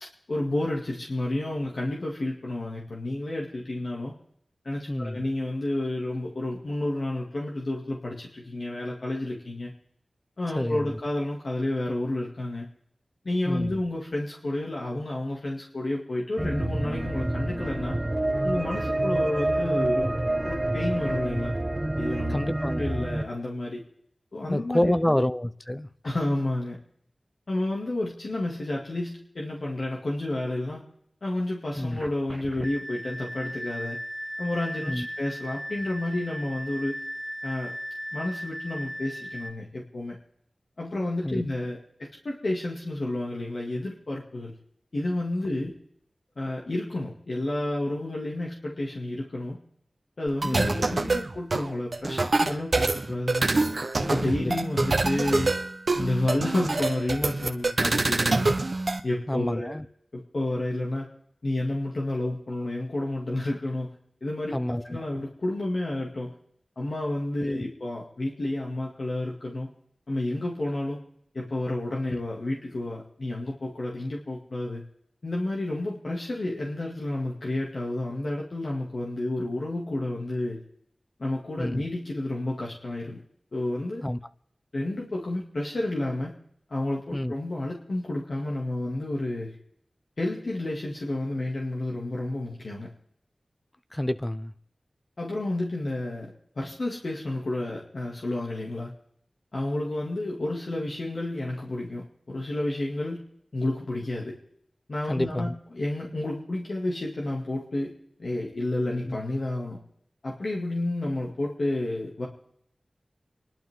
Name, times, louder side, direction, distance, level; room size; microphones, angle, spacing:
voice 1, 0.0-4.1 4.6-9.7 10.4-12.7 13.2-18.0 18.4-20.1 20.4-21.5 22.0-22.4 22.8-23.8 24.3-25.0 26.0-26.8 27.5-30.8 31.2-34.0 34.4-37.0 37.4-37.7 38.1-40.2 40.8-44.6 44.9-45.7 46.4-49.6 50.2-53.5 54.0-55.5 55.9-58.5 59.0-59.8 60.1-61.1 61.4-63.9 64.2-64.6 64.9-66.3 66.8-69.7 70.1-71.0 71.3-74.8 75.2-80.6 81.2-83.2 83.5-84.0 84.7-86.3 86.7-89.6 90.2-92.9 95.2-98.9 99.5-103.2 103.5-104.4 104.9-105.5 105.7-107.9 108.2-109.8 110.2-112.3, left 1 dB, 70° left, 2.4 m, -30 dB
voice 2, 4.9-5.2 10.5-11.0 13.5-13.8 22.3-23.2 24.5-25.9 31.8-32.0 34.9-35.1 41.2-41.4 50.4-50.8 54.4-54.5 59.3-59.8 64.5-65.0 67.5-67.7 81.6-81.8 84.0-84.2 87.1-87.3 93.9-94.5 105.1-105.5 109.1-109.2, left 1 dB, 20° left, 0.7 m, -28 dB
sound 1, 16.4-23.2, right 1 dB, 25° right, 1.4 m, -27 dB
sound 2, 31.9-39.5, equal, 5° right, 1.2 m, -37 dB
sound 3, 50.3-59.0, right 3 dB, 60° right, 1.0 m, -26 dB
28.0 x 11.5 x 3.8 m
wide cardioid pair, 55°, 0 cm